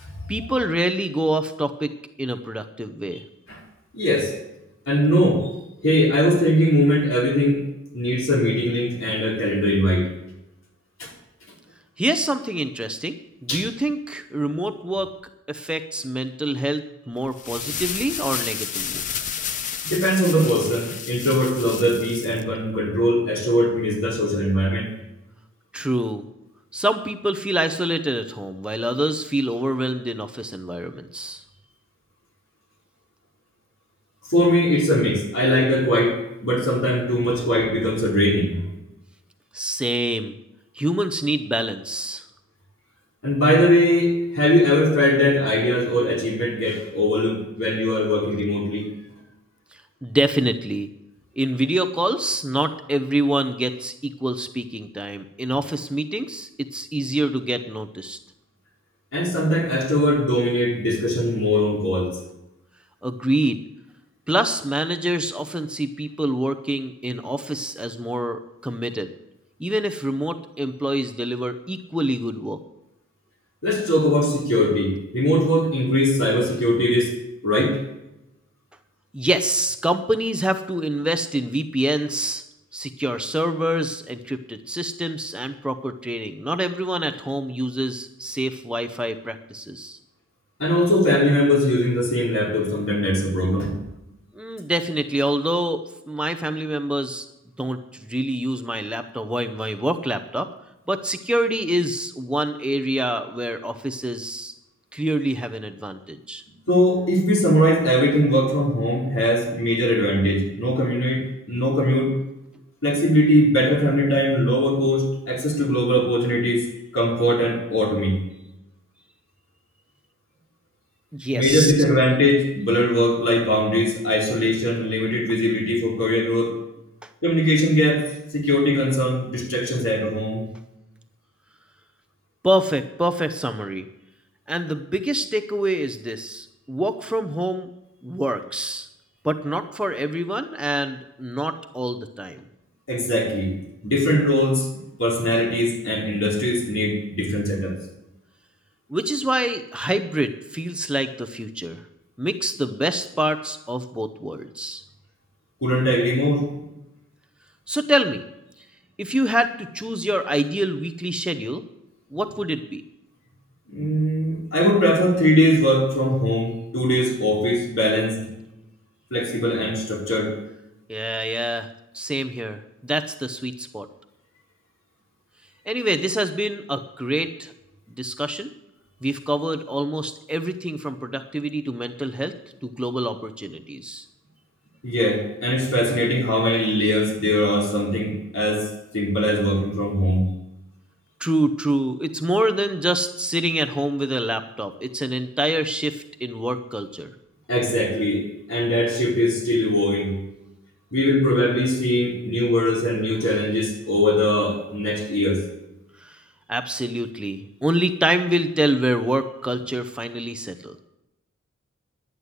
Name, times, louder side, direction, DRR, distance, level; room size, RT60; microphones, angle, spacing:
voice 1, 0.3-1.9 2.2-3.2 12.0-13.2 13.4-15.1 15.5-19.0 25.7-26.2 26.7-31.4 39.5-40.4 40.7-42.2 50.0-50.9 51.4-58.2 63.0-63.6 64.3-69.1 69.6-72.6 79.1-82.4 82.7-90.0 94.3-95.8 96.1-97.3 97.6-100.5 100.9-104.5 104.9-106.4 121.1-121.7 127.0-127.1 132.4-133.9 134.5-137.7 138.0-138.9 139.2-142.4 148.9-151.8 152.2-154.8 157.7-158.2 159.0-161.6 162.1-162.8 170.9-173.9 175.7-177.5 178.0-178.5 179.0-182.3 182.6-184.1 191.2-197.1 206.0-206.2 206.5-210.8, right 1 dB, 5° right, 7 dB, 0.7 m, -26 dB
voice 2, 3.9-4.3 4.9-5.5 5.8-7.6 7.9-10.1 11.0-11.1 13.5-13.7 19.8-24.9 34.3-38.6 43.2-48.9 59.1-62.1 73.6-77.1 77.4-77.8 90.6-93.7 106.7-112.1 112.8-116.7 116.9-118.2 121.3-126.5 127.2-128.1 128.3-130.4 142.9-143.5 143.8-144.7 145.0-147.8 155.6-156.5 163.7-168.2 169.1-170.3 184.8-188.7 188.9-190.3 197.5-200.1 200.9-205.4, left 1 dB, 85° left, -1 dB, 4.1 m, -20 dB
sound 1, 17.2-22.4, left 8 dB, 40° left, 0.7 m, -31 dB
11.0 x 9.6 x 8.3 m, 0.89 s
head